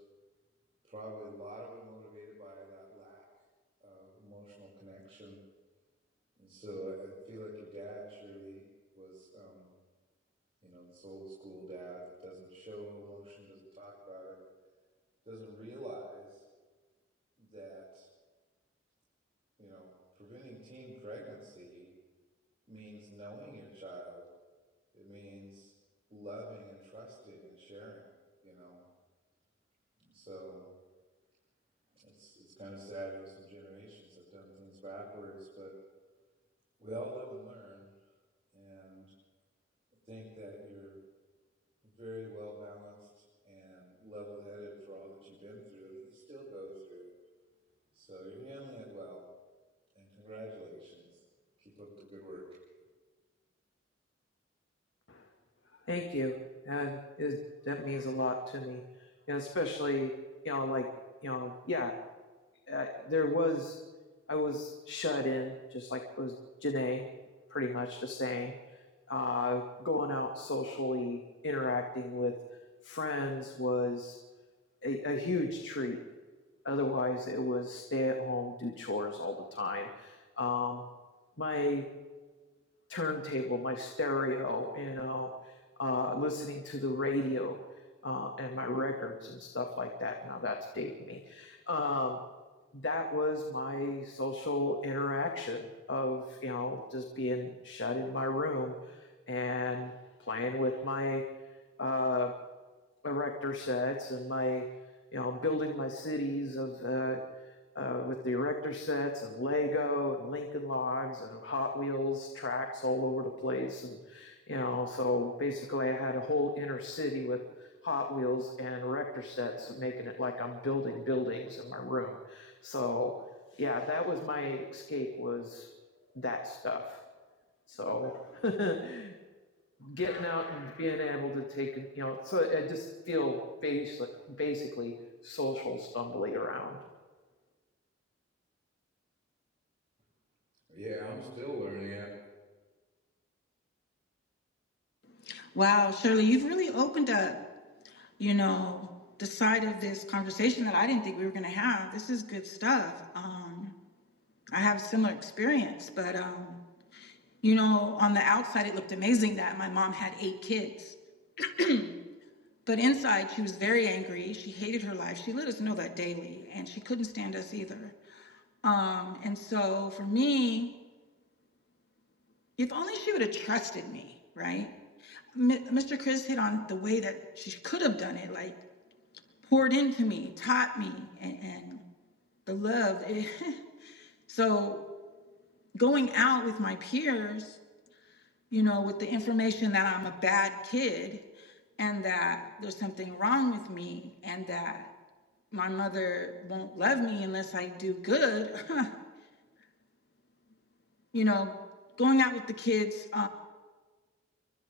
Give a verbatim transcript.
probably a lot of it motivated by that lack of emotional connection. And so I feel like your dad surely was, um, you know, this old school dad that doesn't show emotion, doesn't talk about it, doesn't realize that, you know, preventing teen pregnancy means knowing your child. It means loving and trusting and sharing, you know. So it's it's kind of sad how some generations have done things backwards, but we all live and learn, and I think that you're very well balanced and level-headed for all that you've been through, that you still go through. So you're handling it well, and congratulations. Keep up the good work. Thank you. Uh, it, that means a lot to me. You know, especially, you know, like, you know, yeah, uh, there was, I was shut in, just like was Janae, pretty much the same. Uh, going out socially, interacting with friends was a, a huge treat. Otherwise, it was stay at home, do chores all the time. Um, my turntable, my stereo, you know, uh, listening to the radio uh, and my records and stuff like that. Now that's dating me. Um, that was my social interaction of, you know, just being shut in my room and playing with my uh, erector sets and my, you know, building my cities of uh, uh, with the erector sets and Lego and Lincoln Logs and Hot Wheels tracks all over the place. And, you know, so basically I had a whole inner city with Hot Wheels and erector sets, making it like I'm building buildings in my room. So yeah, that was my escape, was that stuff. So getting out and being able to take, you know, so I just feel basic, basically social stumbling around. Yeah, I'm still learning it. Wow, Shirley, you've really opened up, you know, the side of this conversation that I didn't think we were going to have. This is good stuff. Um, I have a similar experience, but, um, you know, on the outside, it looked amazing that my mom had eight kids. But inside, she was very angry. She hated her life. She let us know that daily, and she couldn't stand us either. Um, and so for me, if only she would have trusted me, right? Mister Chris hit on the way that she could have done it, like poured into me, taught me, and, and the love. So going out with my peers, you know, with the information that I'm a bad kid and that there's something wrong with me and that my mother won't love me unless I do good, you know, going out with the kids, um,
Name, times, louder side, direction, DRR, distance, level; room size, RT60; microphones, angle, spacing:
voice 1, 0.8-3.2 3.8-5.4 6.4-8.6 8.9-9.7 10.6-14.3 15.2-16.4 17.4-18.1 19.6-21.9 22.7-24.2 24.9-25.7 26.1-28.1 28.4-28.8 30.0-30.6 32.0-35.7 36.8-37.9 38.5-39.0 40.0-41.0 41.8-47.1 47.9-49.3 49.9-51.2 51.6-52.6 140.7-142.1, right 1 dB, 35° right, -6 dB, 6.7 m, -47 dB
voice 2, 55.9-56.4 56.6-57.4 57.6-58.8 59.3-60.1 60.4-60.9 61.2-62.0 62.7-63.8 64.3-66.3 66.6-67.0 67.5-68.8 69.1-72.3 72.8-74.2 74.8-76.0 76.6-80.8 81.4-81.8 82.9-85.5 85.8-87.6 88.0-92.2 92.7-101.2 101.8-102.3 103.0-104.6 105.1-107.2 107.7-123.1 123.5-125.7 126.1-127.0 127.7-129.1 129.8-134.9 135.2-136.8, left 2 dB, 80° left, 3 dB, 2.3 m, -33 dB
voice 3, 145.3-147.4 147.9-148.9 149.2-153.7 154.5-156.6 156.9-157.1 157.4-160.9 161.4-161.9 162.7-168.3 168.6-170.7 172.6-174.7 175.0-178.5 179.5-181.8 182.5-184.8 185.7-187.6 188.5-191.2 191.8-194.9 195.5-198.9 201.1-201.5 202.0-203.3, left 2 dB, 60° left, 6 dB, 2.3 m, -30 dB
29.5 x 25.0 x 3.7 m, 1.3 s
head